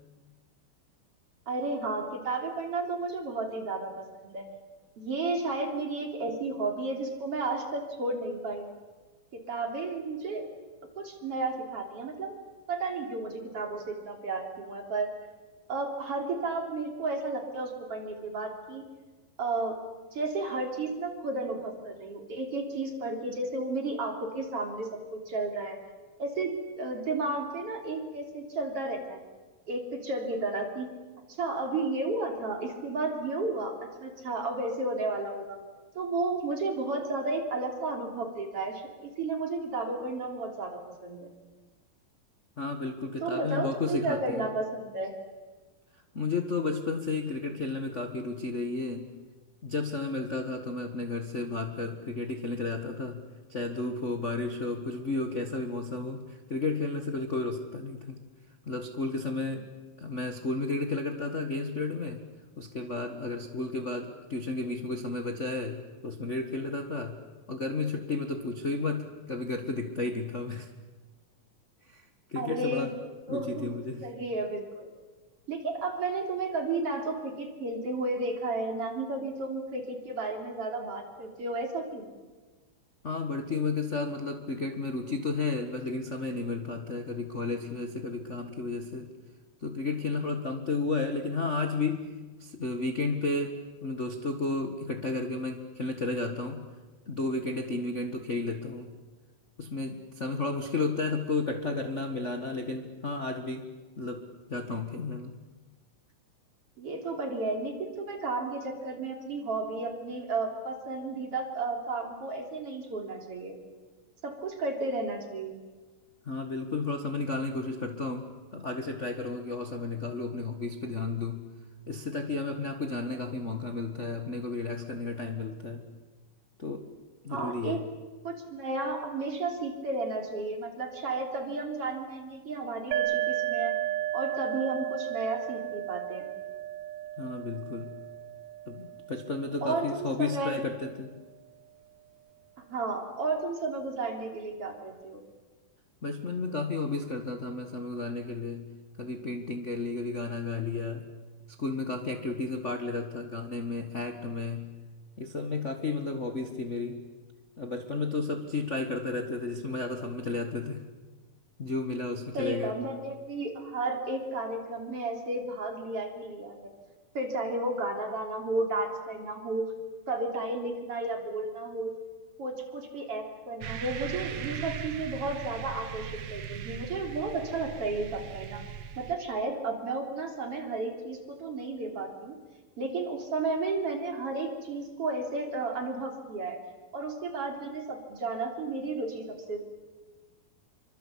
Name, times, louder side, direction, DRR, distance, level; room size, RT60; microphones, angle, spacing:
voice 1, 1.5-4.4 5.0-8.8 9.5-10.5 11.0-12.4 12.7-15.1 15.7-18.9 19.4-19.8 20.1-25.8 26.2-29.2 29.7-30.9 31.3-35.6 35.9-41.3 43.2-45.1 72.4-72.9 73.3-74.9 75.5-82.1 106.8-113.5 114.2-115.6 127.3-127.8 128.2-133.7 134.1-136.3 139.6-140.6 142.6-145.2 162.3-166.7 167.1-169.6 170.1-171.9 172.4-178.6 179.0-182.4 182.8-186.6 186.9-189.6, right 3 dB, 40° right, 3 dB, 4.1 m, -33 dB
voice 2, 42.6-44.5 46.1-49.1 49.6-53.2 53.5-58.2 58.6-59.7 60.0-62.2 62.6-67.2 67.5-70.7 71.9-72.9 73.3-74.1 83.0-89.1 89.6-92.1 92.4-96.7 97.1-98.9 99.6-103.7 104.0-105.4 116.2-121.5 121.9-125.9 126.6-126.8 127.2-127.8 137.2-137.9 138.7-141.1 146.0-148.7 149.0-151.0 151.6-154.7 155.2-157.0 157.6-160.8 161.6-162.8, left 3 dB, 55° left, 6 dB, 0.8 m, -33 dB
sound 1, 132.9-140.4, right 13 dB, 70° right, 2.4 m, -34 dB
sound 2, 173.6-179.2, right 9 dB, 85° right, 1.2 m, -39 dB
28.0 x 24.5 x 8.5 m, 1.3 s
omnidirectional pair, 4.1 m